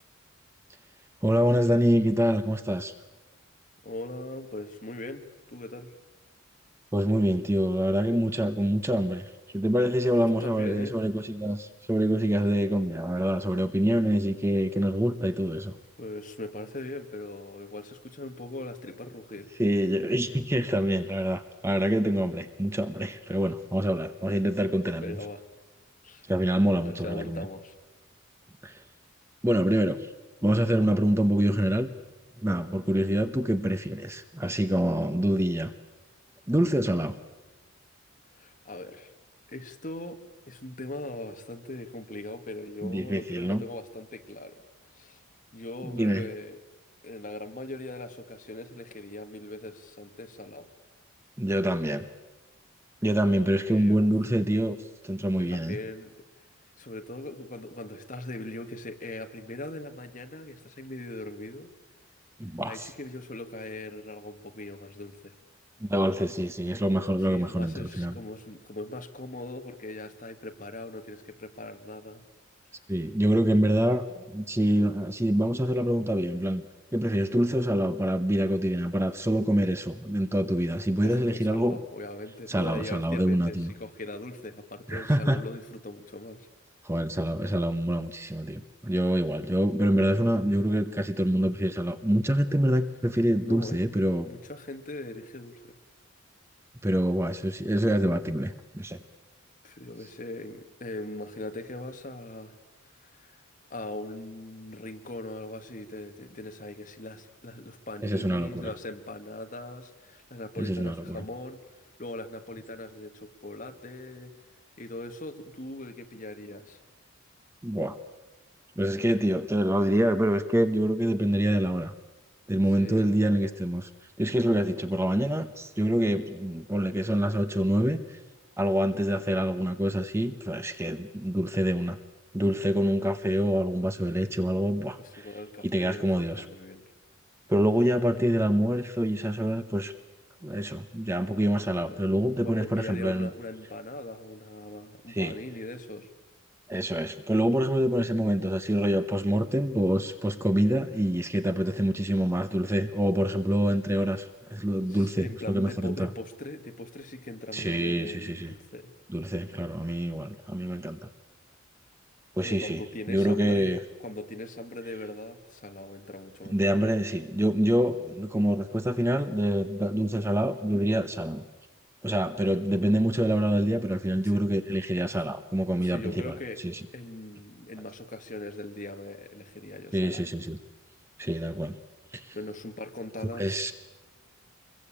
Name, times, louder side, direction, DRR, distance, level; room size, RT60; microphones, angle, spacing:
voice 1, 1.2-2.9 6.9-15.7 19.6-25.2 26.3-27.4 28.6-28.8 29.4-30.1 30.4-31.9 32.4-35.7 36.5-37.2 42.8-43.6 45.8-46.3 51.4-52.1 53.0-54.8 55.0-55.8 62.4-62.9 65.8-68.1 72.9-76.6 76.9-81.8 82.5-83.7 84.9-85.4 86.8-94.3 96.8-99.0 108.0-108.7 110.6-111.2 117.6-118.0 118.8-121.9 122.5-123.9 124.2-128.2 128.6-132.0 132.3-135.3 135.6-136.5 137.5-139.9 140.4-143.3 145.1-145.3 146.7-156.1 157.5-158.5 159.1-161.1 162.4-162.8 163.1-163.8 166.5-171.4 172.0-176.3 176.6-176.8 179.9-180.6 181.2-181.7 182.1-182.4 183.4-183.7, equal, 15° right, 10 dB, 0.8 m, -26 dB
voice 2, 3.8-5.2 5.5-5.9 10.0-10.1 10.4-11.0 16.0-19.5 25.0-25.4 26.0-26.3 26.8-27.8 38.4-39.1 39.5-40.2 40.5-44.6 44.9-45.2 45.5-46.6 47.0-50.7 53.4-54.1 55.4-56.1 56.8-61.7 62.6-65.4 67.3-72.2 72.7-72.8 81.0-86.5 93.4-93.8 94.3-95.8 99.6-102.6 103.0-103.4 103.7-114.3 114.8-116.8 122.8-123.1 135.0-136.8 141.8-146.1 154.9-158.9 162.4-166.7 174.3-174.4 175.8-176.6 176.9-180.3 182.3-183.7, left 2 dB, 40° left, 7 dB, 1.8 m, -40 dB
25.5 x 22.0 x 8.7 m, 1.2 s
head